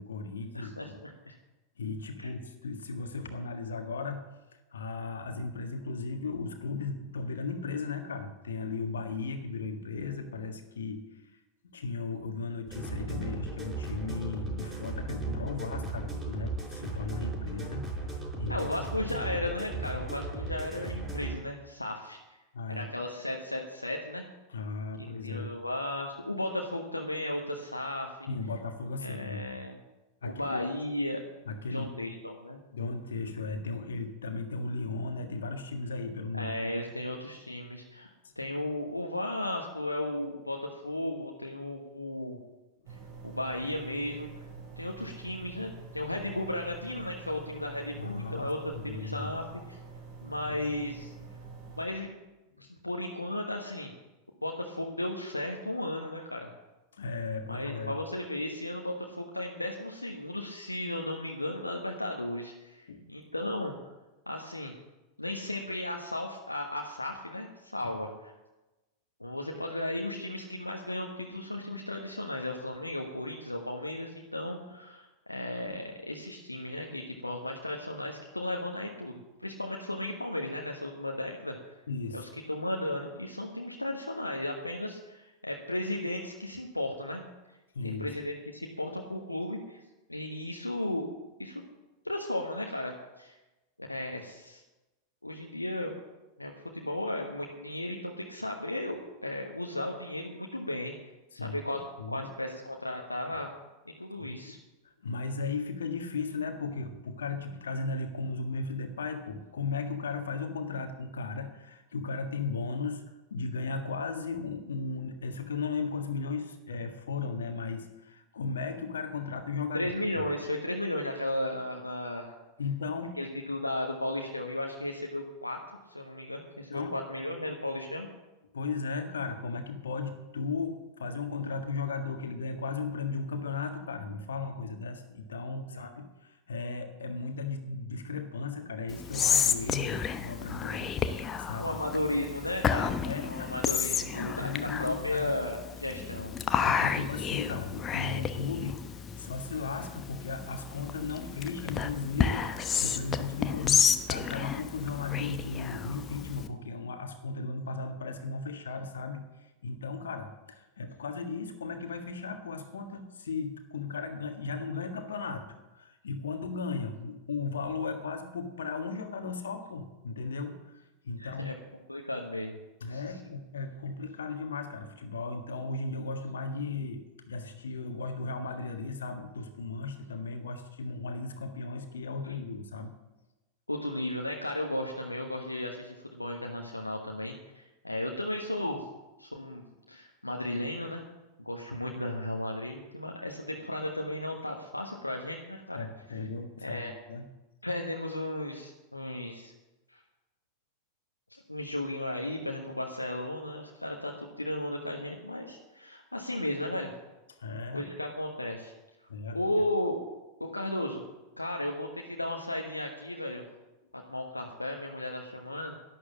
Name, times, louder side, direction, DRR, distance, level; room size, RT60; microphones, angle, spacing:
voice 1, 0.0-0.9 1.8-4.3 4.7-11.0 11.6-18.5 22.5-22.9 24.5-25.5 28.3-29.6 30.2-30.6 31.5-32.1 32.7-36.5 42.9-43.0 48.0-49.3 50.5-50.6 52.6-52.7 56.9-58.0 62.9-63.1 81.9-82.2 87.7-88.1 101.4-102.3 103.3-103.4 104.2-104.6 104.8-113.0 113.3-119.9 120.1-120.3 122.6-123.1 126.7-126.9 128.5-141.8 143.0-143.4 144.1-145.3 146.6-165.5 165.7-171.5 172.8-182.9 195.7-197.2 207.3-207.9 209.1-209.4, left 4 dB, 70° left, 6 dB, 1.6 m, -36 dB
voice 2, 0.5-1.3 2.2-2.3 18.5-22.4 22.7-24.3 25.0-28.3 29.0-29.8 30.2-31.2 31.7-32.6 36.3-42.4 43.2-44.3 44.8-49.8 50.2-51.1 51.8-52.1 52.6-53.9 54.4-56.5 57.5-63.7 64.3-64.7 65.2-68.3 69.2-81.7 82.1-87.2 87.8-89.8 90.1-91.1 91.4-91.6 92.0-93.3 93.8-94.6 95.2-95.9 96.4-100.9 101.3-103.5 104.0-104.6 119.7-122.4 123.2-125.6 125.9-128.1 135.7-135.8 141.6-146.3 171.2-171.5 171.9-172.6 172.9-173.2 183.7-188.8 189.2-191.0 191.4-195.8 196.6-196.9 197.6-199.5 199.9-200.0 201.3-206.9 207.7-208.7 209.3-210.0 210.4-211.0 211.4-213.4 213.9-215.7, left 1 dB, 85° left, 2 dB, 1.2 m, -35 dB
sound 1, 12.7-21.3, right 3 dB, 20° right, 5.3 m, -36 dB
sound 2, 42.8-51.9, right 4 dB, 45° right, 5.0 m, -47 dB
Whispering, 138.9-156.5, left 7 dB, 25° left, 0.9 m, -31 dB
11.5 x 11.0 x 7.3 m, 1.1 s
figure-of-eight pair, 90°, 0 cm